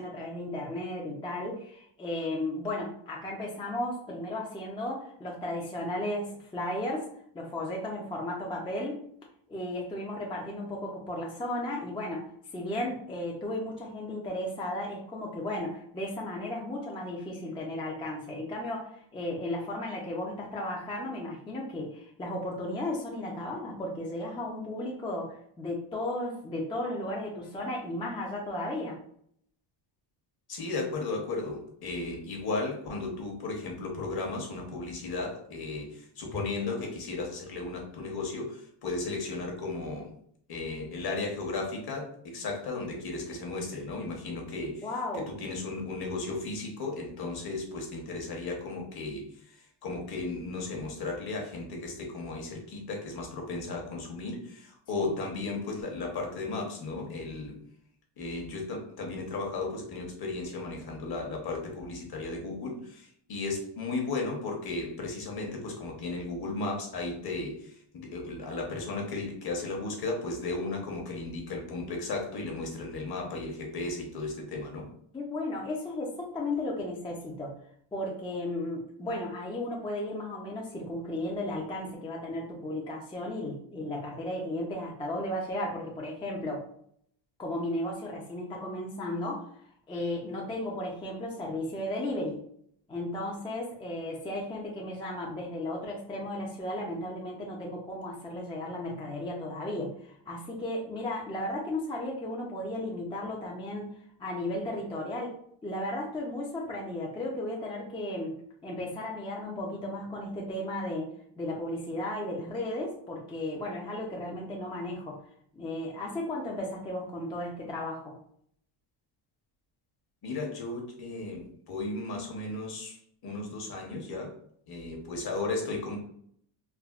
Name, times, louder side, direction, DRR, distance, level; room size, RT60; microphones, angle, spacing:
voice 1, 0.0-7.1 7.3-9.0 9.5-12.3 12.5-29.0 44.8-45.3 54.9-55.1 75.1-77.6 77.9-86.7 87.4-89.4 89.9-92.4 92.9-103.9 104.2-105.4 105.6-108.4 108.6-111.1 111.4-115.2 115.5-118.2, left 1 dB, 10° left, -2 dB, 0.4 m, -35 dB
voice 2, 30.5-40.1 40.5-44.9 45.1-49.2 49.8-57.6 58.2-67.7 68.0-74.9 120.2-123.0 123.2-124.3 124.7-126.0, left 3 dB, 50° left, 1 dB, 0.9 m, -35 dB
3.4 x 2.1 x 2.3 m, 0.65 s
cardioid pair, 115°, 49 cm